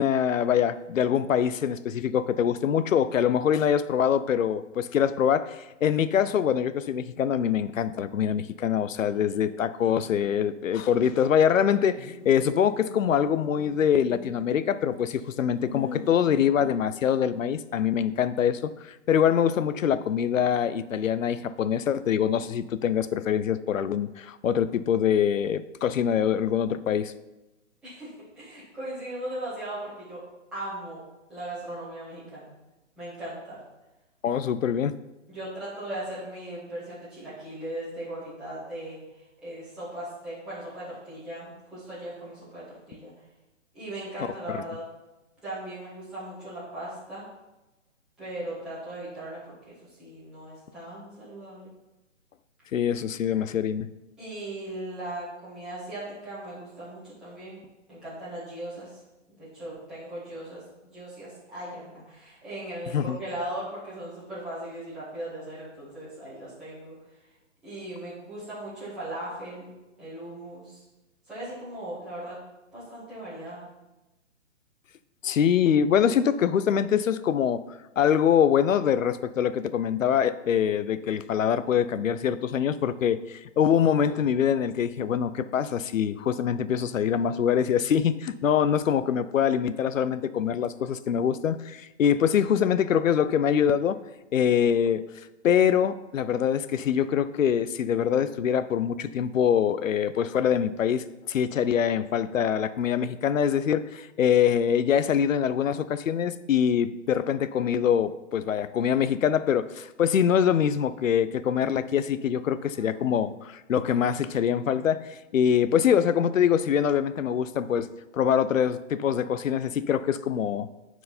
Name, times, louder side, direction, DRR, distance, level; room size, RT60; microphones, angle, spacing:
voice 1, 0.0-27.1 34.2-35.0 52.7-53.9 62.9-63.2 75.2-77.6 78.0-94.0 94.3-95.0 95.4-117.9 118.1-120.7, left 8 dB, 90° left, 14 dB, 0.6 m, -24 dB
voice 2, 9.1-9.4 27.8-28.1 28.3-30.2 30.5-31.0 31.3-32.5 33.0-33.6 35.3-43.1 43.7-44.9 45.4-47.3 48.2-51.7 54.2-57.6 57.9-59.0 59.4-66.9 67.6-70.8 71.3-72.4 72.7-73.6 112.7-113.1, right 1 dB, ahead, -13 dB, 1.6 m, -38 dB
sound 1, 12.0-14.8 15.2-16.7, left 4 dB, 70° left, 1.1 m, -42 dB
10.0 x 4.7 x 4.3 m, 1.0 s
hypercardioid pair, 180°, 38 cm